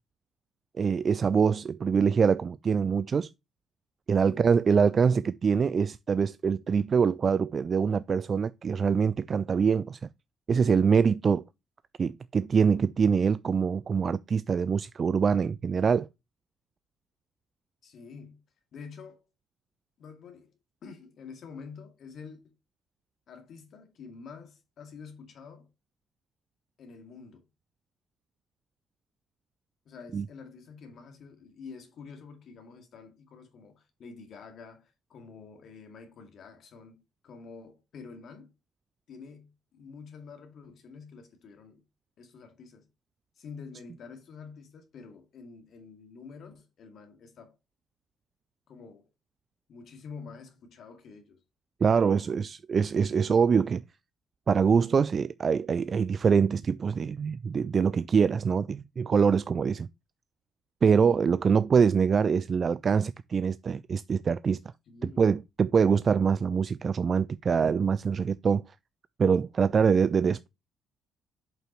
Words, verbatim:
eh, esa voz eh, privilegiada como tienen muchos, el alcance, el alcance que tiene es tal vez el triple o el cuádruple de una persona que realmente canta bien. O sea, ese es el mérito que, que tiene, que tiene él como, como artista de música urbana en general. Sí, de hecho, Bad Bunny en ese momento es el artista que más ha sido escuchado en el mundo. O sea, es el artista que más ha sido, y es curioso porque, digamos, están íconos como Lady Gaga, como eh, Michael Jackson, como, pero el man tiene muchas más reproducciones que las que tuvieron estos artistas. Sin desmeritar a estos artistas, pero en, en números, el man está como muchísimo más escuchado que ellos. Claro, es, es, es, es, es obvio que para gustos eh, hay, hay, hay diferentes tipos de, de, de- de lo que quieras, ¿no? De, de colores, como dicen. Pero lo que no puedes negar es el alcance que tiene este, este, este artista. Te Sí, puede, te puede gustar más la música romántica, el más el reggaetón, pero tratar de, de, des-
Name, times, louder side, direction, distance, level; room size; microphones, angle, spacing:
voice 1, 0.8-3.3 4.1-10.0 10.5-11.4 12.0-16.1 30.1-30.2 51.8-53.8 54.5-59.9 60.8-64.6 65.0-68.6 69.2-70.5, right 6 dB, 45° right, 0.3 m, -24 dB
voice 2, 17.8-18.4 18.7-19.2 20.0-20.5 20.8-22.5 23.3-25.7 26.8-27.5 29.9-38.5 39.1-41.8 42.2-42.9 43.4-47.6 48.7-49.1 49.7-51.4 52.0-52.4 64.9-65.3, left 5 dB, 60° left, 2.2 m, -48 dB
7.5 x 5.5 x 3.0 m
hypercardioid pair, 50°, 0 cm